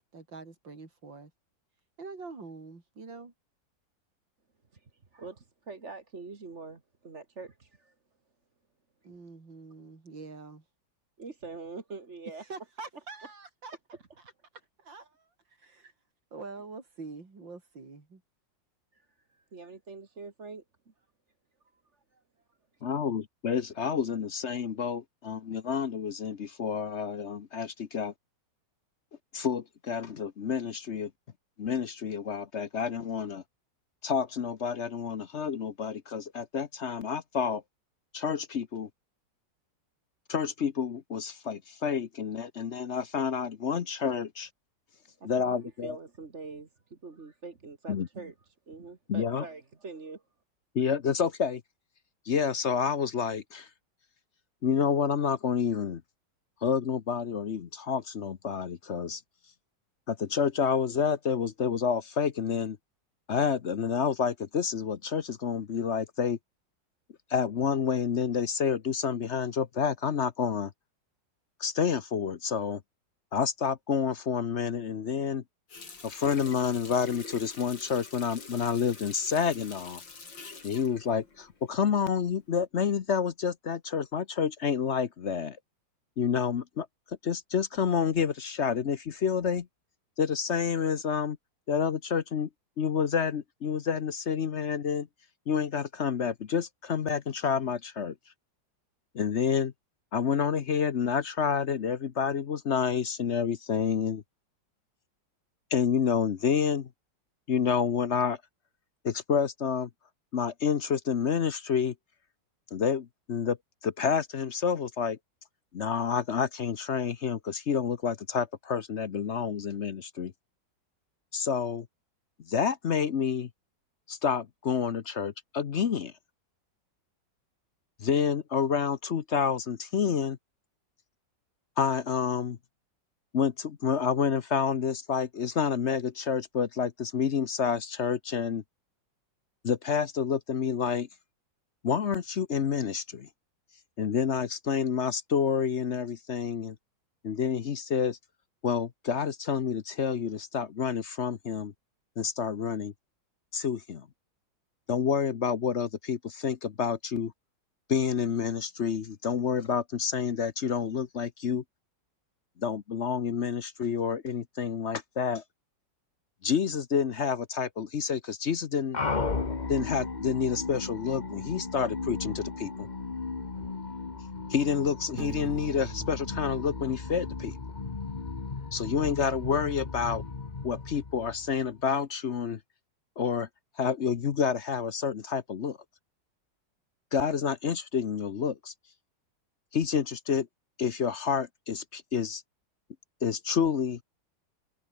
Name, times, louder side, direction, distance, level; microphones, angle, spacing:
voice 1, 0.1-1.3 2.0-3.3 9.0-10.6 12.4-13.8 14.8-15.3 15.6-15.9 16.3-18.2, right 4 dB, 75° right, 4.7 m, -45 dB
voice 2, 4.7-7.9 11.2-12.4 15.6-15.7 18.9-20.9 22.1-22.2 22.7-22.8 45.2-50.2, right 4 dB, 35° right, 2.5 m, -44 dB
voice 3, 22.8-28.1 29.3-31.1 31.6-33.4 34.0-37.6 38.1-38.9 40.3-44.5 45.2-46.0 47.9-48.1 49.1-49.4 50.7-51.6 52.3-53.7 54.6-56.0 56.6-59.2 60.1-62.8 63.3-66.4 67.3-70.7 71.6-72.8 73.3-75.4 76.0-80.0 80.6-85.6 86.2-89.7 90.2-91.4 91.7-92.5 92.8-95.1 95.5-98.1 99.1-99.7 100.1-104.2 105.7-106.9 107.5-108.4 109.0-109.9 110.3-111.9 112.7-113.6 113.8-115.2 115.7-120.3 121.3-121.9 122.4-123.5 124.1-126.1 128.0-130.4 131.8-132.6 133.3-138.6 139.6-141.1 141.8-143.3 144.0-146.8 147.2-148.2 148.6-151.7 152.2-152.9 153.5-154.1 154.9-157.3 157.9-161.6 162.6-165.4 166.4-169.0 169.7-172.9 174.5-177.6 178.7-180.2 180.6-182.6 183.2-183.5 183.8-185.8 187.1-188.7 189.7-190.5 190.8-192.4 193.2-194.0, left 7 dB, 50° left, 0.9 m, -29 dB
Water tap faucet, 75.7-82.1 82.5-82.6, left 4 dB, 75° left, 4.2 m, -46 dB
sound 1, 168.9-181.8, left 4 dB, 25° left, 1.2 m, -36 dB
Piano, 175.2-177.9, right 9 dB, 60° right, 1.6 m, -44 dB
omnidirectional pair, 2.0 m